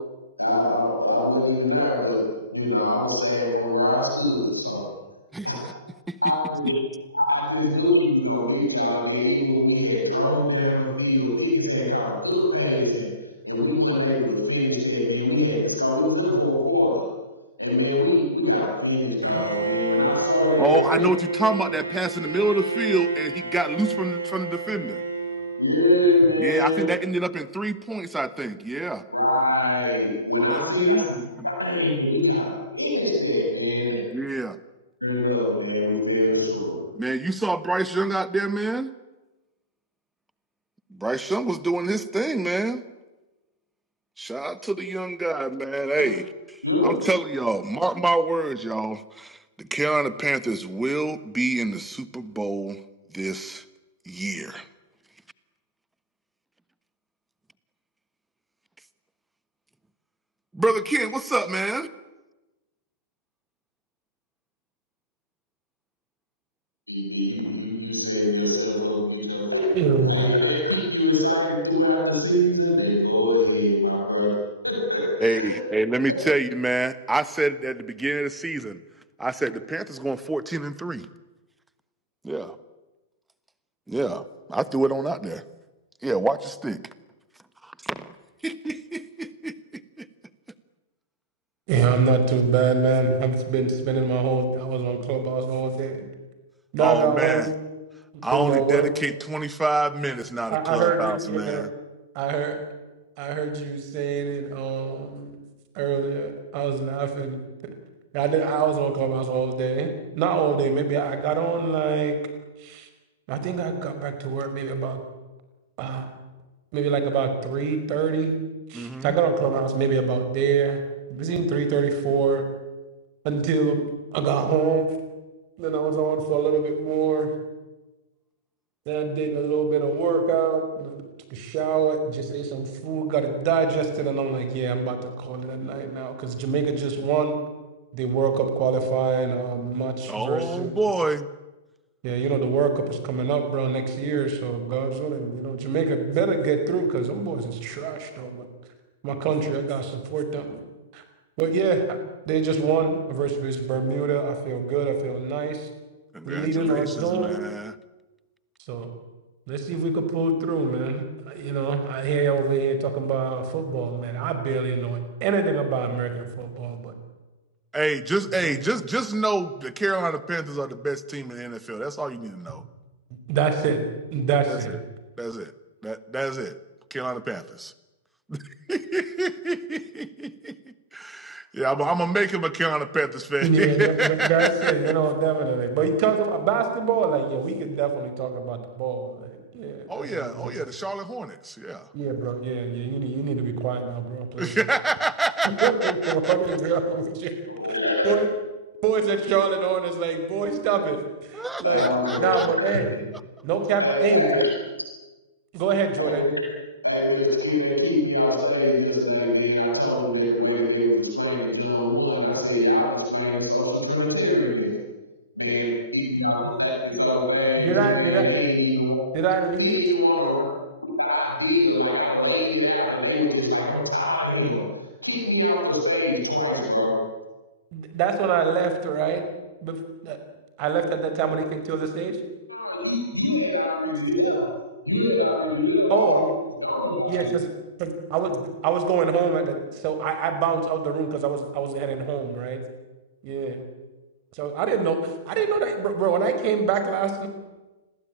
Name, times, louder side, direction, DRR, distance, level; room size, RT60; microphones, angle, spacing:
voice 1, 0.4-4.8 5.4-5.6 6.2-6.8 7.1-13.1 13.4-17.1 17.6-21.1 25.6-26.9 29.1-34.0 35.0-36.8 46.6-47.0 66.9-69.6 70.0-74.3 74.6-75.5 197.5-198.1 201.6-202.8 203.8-204.5 206.0-206.4 206.8-214.7 215.4-219.0 219.6-220.4 221.0-224.6 225.0-226.9 232.5-234.5 234.9-236.2 236.6-237.3, left 1 dB, 90° left, 2 dB, 7.8 m, -23 dB
Bowed string instrument, 19.2-26.1, right 4 dB, 80° right, 4.4 m, -28 dB
voice 2, 20.6-25.0 26.4-29.0 30.5-31.0 31.4-31.5 34.1-34.6 37.0-38.9 40.9-42.8 44.2-46.2 46.5-52.8 53.1-53.6 54.1-54.7 60.5-61.9 75.2-78.8 79.2-81.1 82.2-82.6 83.9-85.4 86.0-86.8 87.6-88.1 88.4-90.1 96.8-97.5 98.2-101.7 118.7-119.2 140.1-141.3 156.1-157.7 167.7-172.6 174.5-174.6 175.2-175.5 175.8-176.5 176.9-177.7 178.3-178.4 178.7-184.9 189.9-191.9 194.4-196.3 201.3-202.5, right 2 dB, 5° right, 15 dB, 1.4 m, -27 dB
voice 3, 69.7-70.3 91.7-96.0 96.7-97.5 98.1-98.9 100.5-101.6 102.1-102.6 103.2-105.4 105.8-107.4 108.1-112.2 112.6-112.9 113.3-115.0 115.8-116.1 116.7-118.4 118.7-120.8 121.1-122.4 123.2-123.9 124.1-125.0 125.6-127.3 128.9-131.0 131.3-137.4 137.9-140.7 142.0-148.5 149.0-150.6 150.9-151.0 151.4-152.0 152.3-155.7 156.3-157.3 158.7-158.9 159.5-166.9 168.4-168.6 173.3-174.7 183.4-190.5 191.9-194.5 195.6-197.3 197.7-197.8 198.0-198.3 198.8-201.0 201.3-201.8 202.2-203.0 203.4-204.3 205.5-206.3 216.4-216.5 217.6-218.3 219.1-219.8 227.7-229.3 229.6-229.8 230.0-230.2 230.6-232.2 235.9-236.3 237.1-237.5 237.8-242.6 243.2-243.6 244.3-247.3, right 5 dB, 40° right, 9 dB, 5.5 m, -25 dB
29.5 x 21.5 x 8.8 m, 1.1 s
figure-of-eight pair, 100°, 0 cm